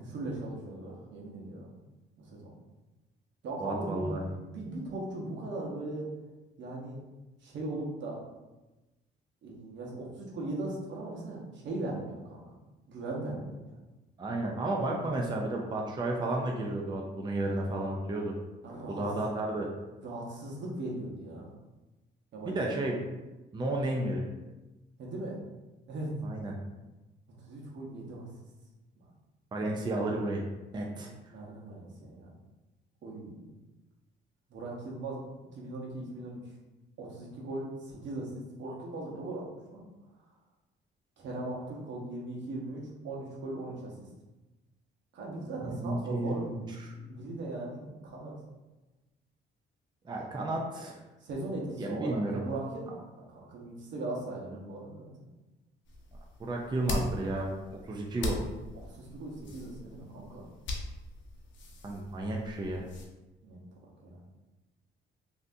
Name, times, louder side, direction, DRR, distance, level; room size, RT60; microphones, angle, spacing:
voice 1, 0.0-1.7 2.2-2.5 3.4-4.2 4.5-6.1 6.6-7.0 7.4-8.2 9.4-12.5 12.9-13.8 14.4-14.5 18.6-19.0 20.0-21.5 22.3-22.6 25.0-25.4 25.9-26.2 27.5-28.3 29.0-29.1 30.7-32.3 33.0-33.4 34.5-35.2 35.5-36.4 37.0-39.4 39.7-39.9 41.2-43.9 45.1-46.6 46.9-48.3 51.2-53.0 53.3-55.1 58.9-60.5 63.4-63.6 64.0-64.2, right 2 dB, 70° right, -3 dB, 0.9 m, -39 dB
voice 2, 3.6-4.2 14.2-18.3 18.9-19.7 22.5-23.0 23.5-24.2 26.2-26.6 29.5-30.4 30.7-31.1 45.7-46.9 50.0-51.0 51.8-52.4 56.4-57.5 57.8-58.4 61.8-62.9, right 2 dB, 20° right, 0 dB, 0.5 m, -32 dB
sound 1, 55.8-63.1, left 2 dB, 70° left, 0.7 m, -40 dB
3.2 x 2.7 x 2.6 m, 1.1 s
cardioid pair, 90°, 20 cm